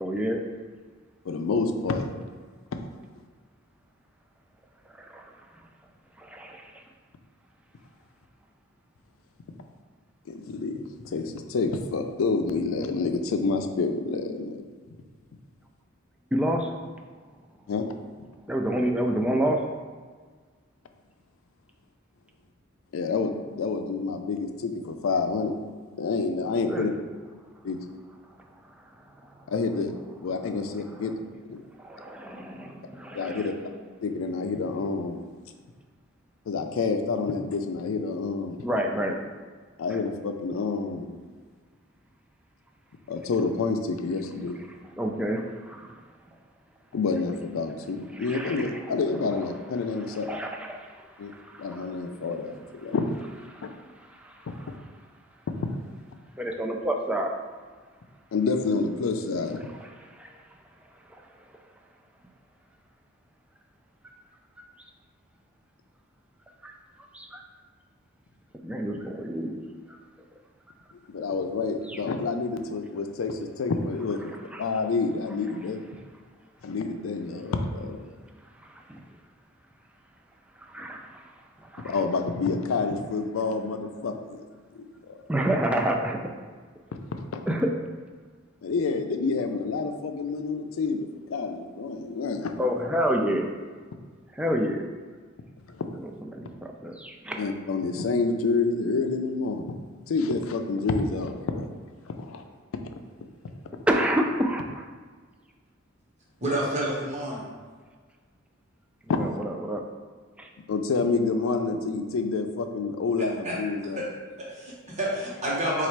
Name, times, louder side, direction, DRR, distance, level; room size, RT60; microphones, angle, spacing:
voice 1, 0.0-0.4 5.1-5.2 6.2-6.8 16.3-16.8 18.5-19.6 26.7-26.9 29.2-29.8 30.2-31.1 31.8-33.5 38.6-39.2 39.9-40.0 44.5-44.7 45.0-45.9 48.1-51.9 52.9-54.7 56.4-57.3 59.7-60.3 66.6-66.7 67.1-67.4 68.6-69.6 71.8-72.0 74.1-74.8 75.4-75.6 78.6-79.0 80.6-81.3 81.6-82.1 85.3-86.3 87.5-87.7 92.6-93.5 94.3-94.8 96.0-97.4 103.9-104.9 109.1-109.8 110.4-110.5 115.2-115.3, right 1 dB, 5° right, 2 dB, 0.3 m, -30 dB
voice 2, 1.2-2.1 10.3-14.6 17.7-17.9 22.9-25.6 26.0-26.9 27.6-27.8 29.5-29.9 30.2-31.2 31.5-31.6 33.1-33.5 34.0-35.2 36.5-38.6 39.8-41.2 43.1-44.6 46.9-50.3 51.2-51.3 51.6-53.2 58.3-59.6 71.1-74.3 74.6-75.8 76.6-78.0 81.8-85.2 87.3-87.4 88.6-92.5 95.7-95.8 97.4-99.8 100.1-101.7 102.1-102.4 109.1-109.2 110.7-114.1, left 4 dB, 85° left, 6 dB, 0.4 m, -28 dB
voice 3, 106.4-107.4 113.4-113.5 113.9-114.0 114.4-115.9, right 1 dB, 35° right, -5 dB, 1.1 m, -29 dB
4.2 x 2.4 x 4.5 m, 1.5 s
head